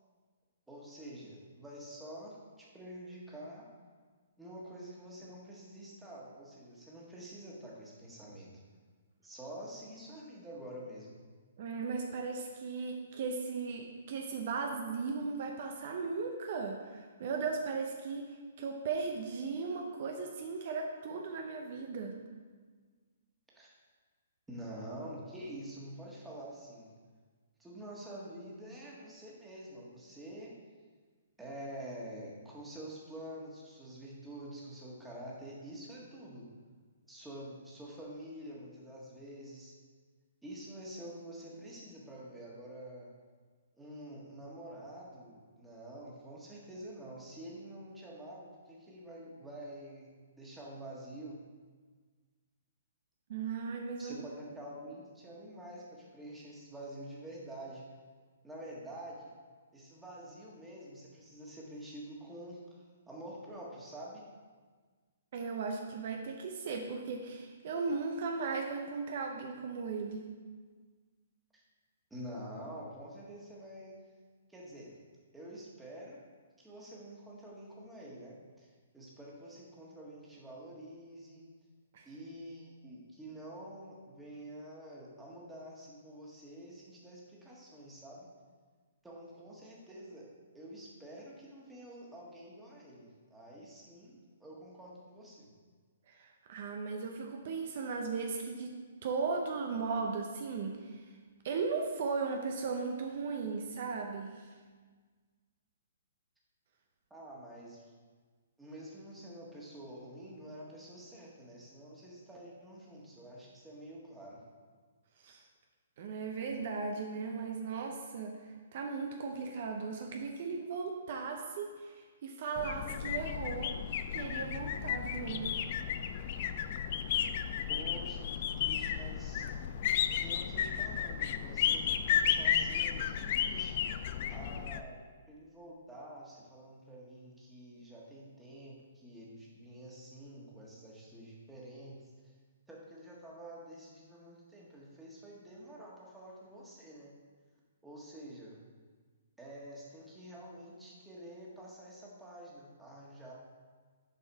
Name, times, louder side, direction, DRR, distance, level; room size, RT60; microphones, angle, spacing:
voice 1, 0.7-3.7 4.4-8.5 9.2-11.2 23.5-23.7 24.5-26.9 27.6-30.5 31.4-36.5 37.1-39.7 40.4-43.1 43.8-51.4 54.0-57.8 58.4-59.3 59.7-62.8 63.1-64.2 71.5-71.6 72.1-73.9 74.5-74.9 75.3-76.2 76.6-81.4 82.0-88.3 89.0-95.5 107.1-107.8 108.6-114.4 127.7-129.5 130.1-131.8 132.1-133.8 134.3-142.0 142.2-142.3 142.7-147.1 147.8-148.6 149.4-153.3, right 1 dB, 5° right, -5 dB, 1.5 m, -48 dB
voice 2, 11.6-18.2 18.6-22.2 53.3-54.2 65.3-70.2 81.9-82.1 96.1-101.0 101.4-104.5 115.2-115.4 116.0-118.4 118.7-123.7 124.1-125.6 129.9-130.1, right 4 dB, 55° right, 2 dB, 0.7 m, -37 dB
sound 1, 122.6-134.8, left 9 dB, 45° left, 0.3 m, -33 dB
7.0 x 4.7 x 4.7 m, 1.5 s
hypercardioid pair, 145°, 0 cm